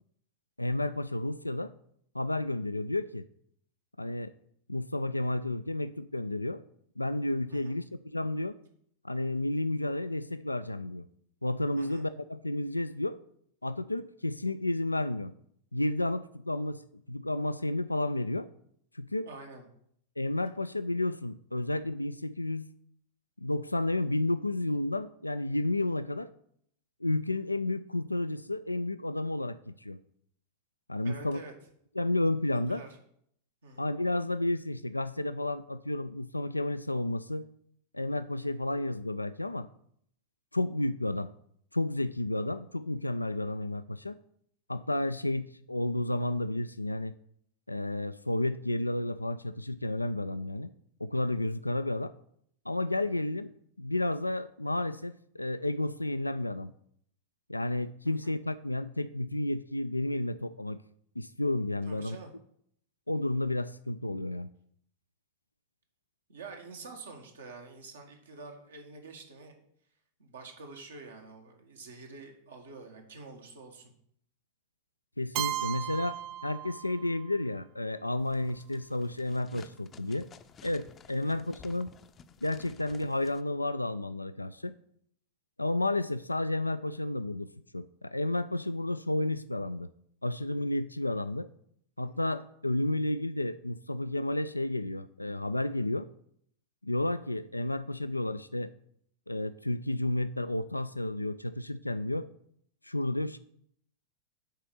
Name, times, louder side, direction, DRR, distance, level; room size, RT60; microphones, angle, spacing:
voice 1, 0.6-1.7 2.1-3.2 4.0-4.3 4.7-6.6 7.0-8.6 9.0-11.0 11.4-13.2 13.6-15.3 15.7-18.5 18.9-19.3 20.2-22.7 23.4-26.3 27.0-30.0 30.9-31.4 32.0-32.8 33.8-37.5 37.9-39.7 40.5-41.3 41.7-44.2 44.7-47.1 47.7-50.7 51.0-52.1 52.7-53.5 53.8-56.7 57.5-60.8 61.2-62.2 63.1-64.5 75.2-80.3 80.6-81.9 82.4-84.7 85.6-87.5 87.7-89.9 90.2-91.5 92.0-96.1 96.8-98.7 99.3-102.3 102.8-103.4, left 1 dB, 85° left, 13 dB, 0.3 m, -31 dB
voice 2, 7.4-7.8 11.8-12.1 19.2-19.7 31.0-31.5 32.7-32.9 33.6-33.9 58.0-58.3 61.8-62.3 66.3-69.6 70.2-73.9 81.2-81.5 92.0-92.3, right 3 dB, 65° right, 3 dB, 1.6 m, -47 dB
Keyboard (musical), 75.3-77.3, right 13 dB, 40° right, 0.4 m, -35 dB
sound 1, 78.2-83.4, left 6 dB, 25° left, 0.6 m, -54 dB
9.1 x 4.2 x 6.5 m, 0.69 s
figure-of-eight pair, 90°, 0 cm